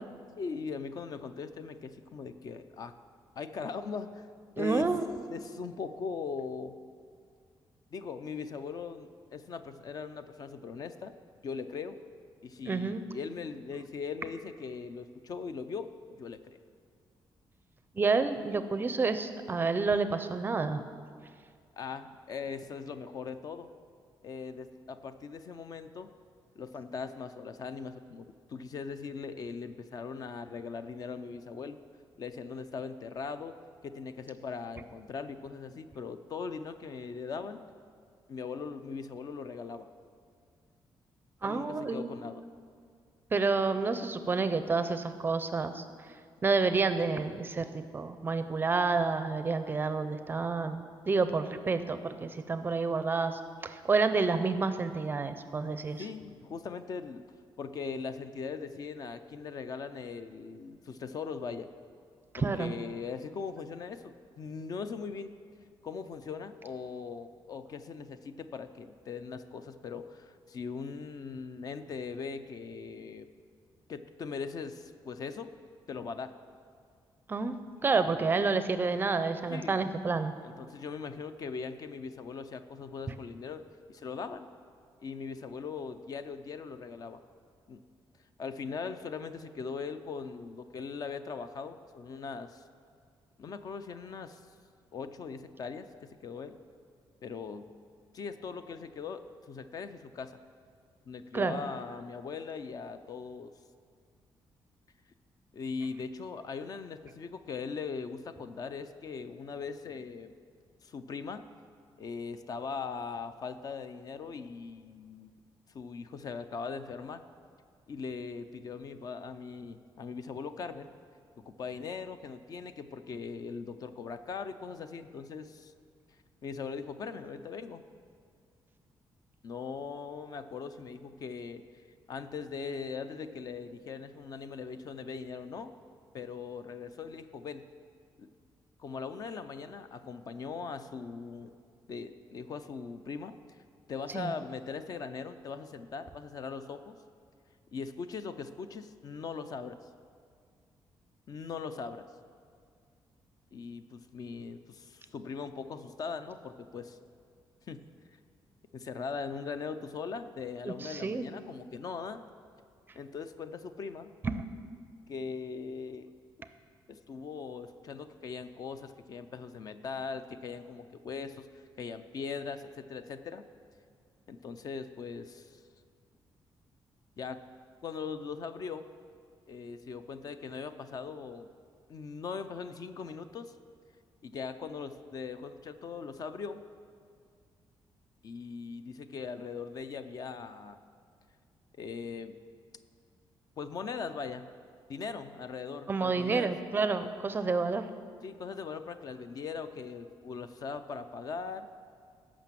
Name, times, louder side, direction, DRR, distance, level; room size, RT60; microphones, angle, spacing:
voice 1, 0.4-2.9 3.4-4.3 4.6-4.9 5.3-6.8 7.9-11.1 11.4-12.0 12.4-16.6 21.8-23.7 24.2-26.1 26.6-31.8 32.2-33.6 33.8-37.6 38.3-39.9 41.4-42.4 56.0-57.2 57.6-61.7 62.4-65.3 65.8-73.3 73.9-75.5 75.9-76.3 79.5-79.9 80.4-83.6 83.9-84.5 85.0-87.2 87.7-87.8 88.4-92.6 93.4-94.4 94.9-96.6 97.2-97.7 98.1-100.3 101.1-103.5 105.5-110.3 110.8-111.4 112.0-115.3 115.7-117.2 117.9-120.9 121.4-125.7 126.4-127.8 129.4-131.6 132.1-135.7 136.1-137.6 138.2-138.3 138.8-141.5 141.9-143.3 143.9-147.0 147.7-149.8 151.3-152.0 153.5-157.0 157.7-157.8 158.7-162.2 162.9-164.1 165.1-166.1 166.9-173.4 174.3-175.6 177.2-177.4 177.8-178.8 179.5-181.5 181.9-183.5 184.2-186.6 188.2-190.8 191.8-192.4 193.6-194.5 194.9-196.5 198.2-201.7, left 5 dB, 45° left, 10 dB, 0.5 m, -40 dB
voice 2, 4.6-5.1 12.7-13.0 17.9-20.8 41.4-42.1 43.3-45.9 46.4-56.1 62.3-62.7 77.3-80.3 101.3-101.6 144.1-144.3 160.7-161.3 164.2-164.4 195.9-197.9, right 4 dB, 25° right, 10 dB, 0.5 m, -29 dB
16.5 x 6.0 x 7.4 m, 2.1 s
wide cardioid pair, 175°, 9 cm